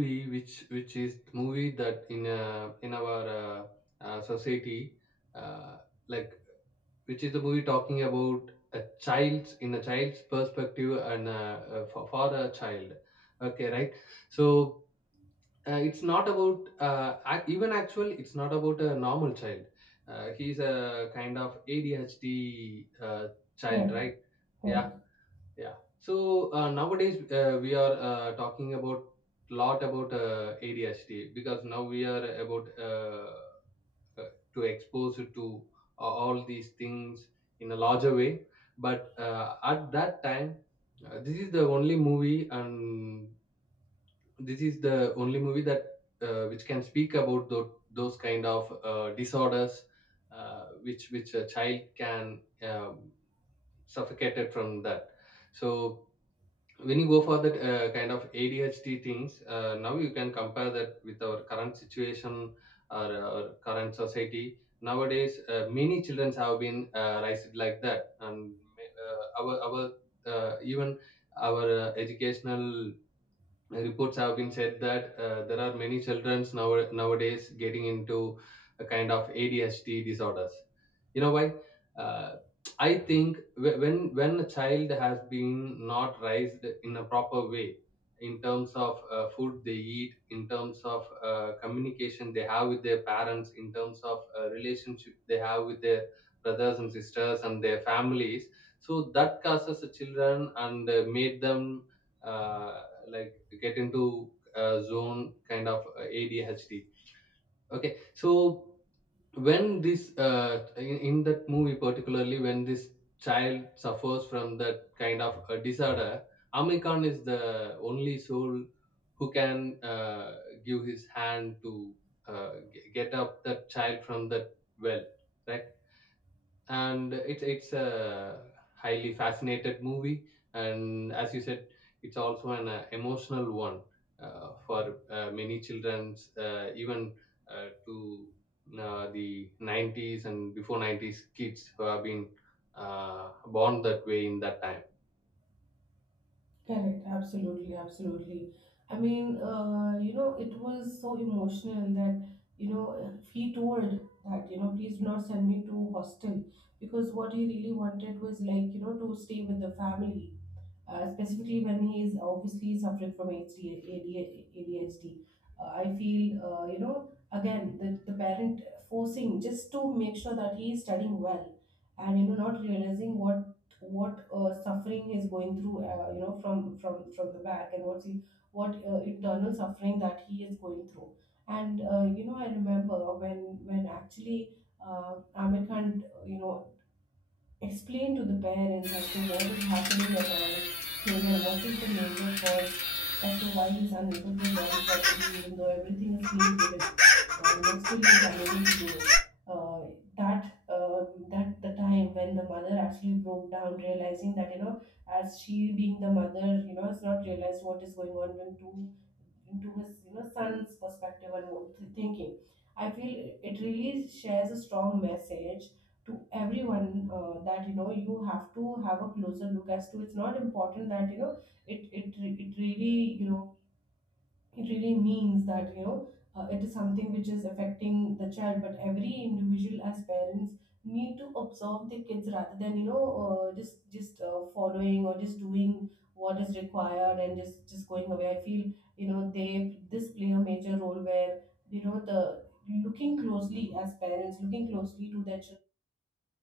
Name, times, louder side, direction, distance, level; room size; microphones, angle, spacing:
voice 1, 0.0-3.7 4.0-4.9 5.3-5.8 6.1-6.3 7.1-13.0 13.4-14.8 15.6-23.3 23.6-24.1 24.6-24.9 25.6-29.1 29.5-33.5 34.2-34.3 34.5-35.6 36.0-37.1 37.6-38.4 38.8-40.5 41.0-43.3 44.4-45.9 46.2-49.8 50.3-52.4 52.6-53.0 53.9-56.0 56.8-64.5 64.8-69.9 70.2-72.9 73.7-80.6 81.1-82.4 82.8-87.7 88.2-94.9 95.3-96.0 96.4-101.8 102.2-103.3 103.6-104.3 104.5-106.8 107.7-108.7 109.3-112.9 113.2-116.2 116.5-118.6 119.2-121.9 122.2-124.4 124.8-125.1 125.5-125.7 126.7-128.5 128.8-130.2 130.5-131.6 132.1-133.8 134.2-137.1 137.5-138.2 138.7-142.2 142.7-144.8, right 1 dB, 5° left, 1.4 m, -32 dB
voice 2, 23.7-24.1 24.6-24.9 146.7-160.4 160.9-165.2 165.6-171.6 172.0-173.5 173.8-178.3 178.5-181.1 181.5-186.7 187.6-190.7 191.0-192.8 193.2-196.9 197.4-199.1 199.5-209.0 209.5-212.4 212.8-215.7 216.1-223.5 224.5-230.6 230.8-235.9 236.2-245.5, equal, 30° right, 0.5 m, -33 dB
sound 1, 188.8-193.8 194.1-195.4 195.7-195.8 196.1-199.2, left 3 dB, 40° left, 1.2 m, -27 dB
2.6 x 2.5 x 2.5 m
head